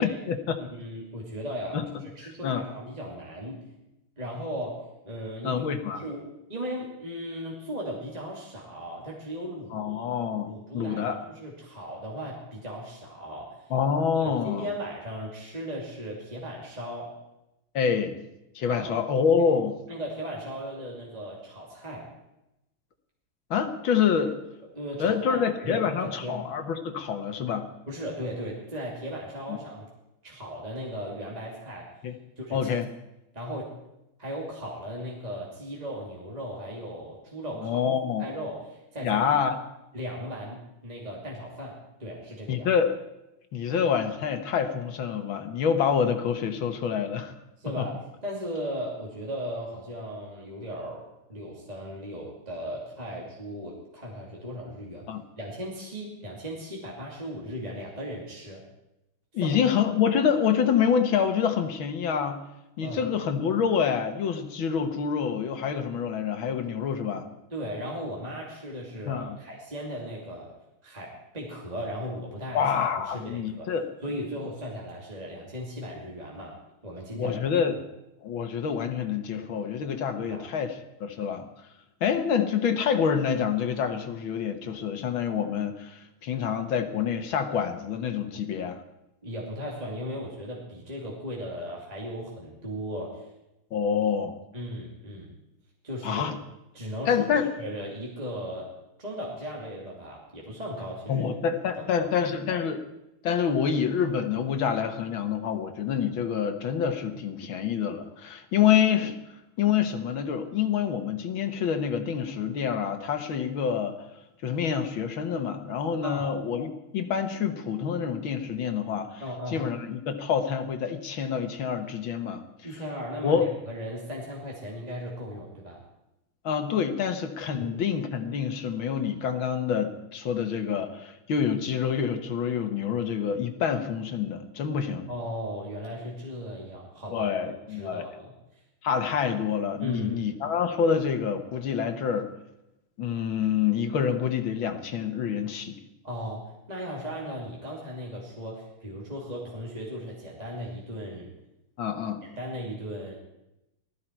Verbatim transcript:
嗯，我觉得呀，就是吃出来嗯。它比较难。然后，嗯，你呃，就为什么啊？是因为嗯做的比较少，它只有卤哦，卤猪腩，就卤的。是炒的话比较少。嗯，今天哦。晚上吃的是铁板烧。哎，铁板烧。哦。那个铁板烧的那个炒菜。啊，就是，呃，呃，就是在炒菜，对，铁板上炒，在铁，而不是烤了，是吧不是，对对，在铁板烧上炒的那个圆白菜，就是鸡，？OK。然后还有烤了那个鸡肉、牛肉，还有猪肉，烤的蔬菜哦。肉，再加上呀，两碗那个蛋炒饭，对，是这个样，你这你这晚餐也太丰盛了吧！你又把我的口水说出来了。是吧？但是我觉得好像有点儿六三六的泰铢，我看看是多少日元，啊，两千七，两千七百八十五日元，两个人吃，算贵。已经很，我觉得我觉得没问题啊，我觉得很便宜啊。你这嗯。个很多肉哎，又是鸡肉、猪肉，又还有个什么肉来着？还有个牛肉是吧？对，然后我妈吃的是嗯。海鲜的那个海贝壳，然后我不太爱吃，哇，不吃贝壳，你这，所以最后算下来是两千七百日元嘛。我们今天我觉得，晚上吃，我觉得完全能接受，我觉得这个价格也太合适了。哎，那就对泰国人来讲，这个价格是不是有点就是相当于我们平常在国内下馆子的那种级别啊？也不太算，因为我觉得比这个贵的还有很多。哦。嗯嗯，就是啊，只能说但但是一个中等价位了吧，也不算高，其实也哦，但但但但是但是但是我以日本的物价来衡量的话，我觉得你这个真的是挺便宜的了，因为是因为什么呢？就是因为我们今天去的那个定时店啊，它是一个就是面向学生的嘛，然后呢，啊，我一一般去普通的那种定时店的话，嗯嗯，基本上一个套餐会在一千到一千二之间嘛。一千二，那么我两个人三千块钱应该是够用，对吧？嗯，对，但是肯嗯。定肯定是没有你刚刚的说的这个又有鸡肉又有猪肉又有牛肉这个一半丰盛的，真不行。哦，原来是这样，好吧，对，我知道了。差太多了。你嗯，你刚刚说的这个，估计来这儿，嗯，一个人估计得两千日元起。哦，那要是按照你刚才那个说，比如说和同学就是简单的一顿，嗯嗯。简单的一顿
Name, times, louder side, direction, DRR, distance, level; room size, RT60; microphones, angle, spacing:
voice 1, 0.0-0.6 1.7-1.8 2.2-2.6 5.4-6.0 9.7-11.2 13.7-14.7 17.7-18.2 18.6-19.8 23.5-24.4 25.0-27.7 29.5-29.6 32.0-32.1 32.5-32.9 37.6-38.3 39.0-39.6 42.5-42.9 43.5-47.3 47.8-47.9 55.1-55.2 59.3-62.4 62.8-67.3 69.1-69.4 72.5-73.9 77.1-77.8 78.2-80.7 81.0-81.5 82.0-88.8 93.7-94.4 96.0-96.4 97.1-97.5 101.1-102.8 103.2-109.2 109.6-114.0 114.4-119.2 119.5-122.4 123.2-123.5 126.4-135.1 137.1-138.1 138.8-142.3 143.0-145.8 151.8-152.2, left 7 dB, 70° left, 8 dB, 2.0 m, -27 dB
voice 2, 0.6-1.8 2.1-3.7 4.2-5.6 6.0-10.0 10.5-13.7 14.1-17.1 18.7-19.0 19.9-22.1 24.7-26.4 27.9-29.9 30.2-31.9 32.4-32.7 33.3-33.8 34.2-37.8 38.2-39.2 39.9-42.7 47.6-55.1 55.4-58.6 59.3-59.6 62.8-63.1 67.5-70.6 70.8-72.6 73.0-73.7 74.0-77.4 80.3-80.5 89.2-93.3 94.5-95.3 95.8-96.2 96.7-97.3 97.6-98.7 99.0-101.2 101.8-102.1 116.0-116.3 119.2-119.6 122.6-125.8 127.5-127.7 135.1-137.3 137.7-138.3 139.8-140.2 146.0-151.3 152.3-153.1, equal, 20° right, -3 dB, 2.7 m, -37 dB
19.0 x 14.0 x 4.5 m, 0.90 s
omnidirectional pair, 2.3 m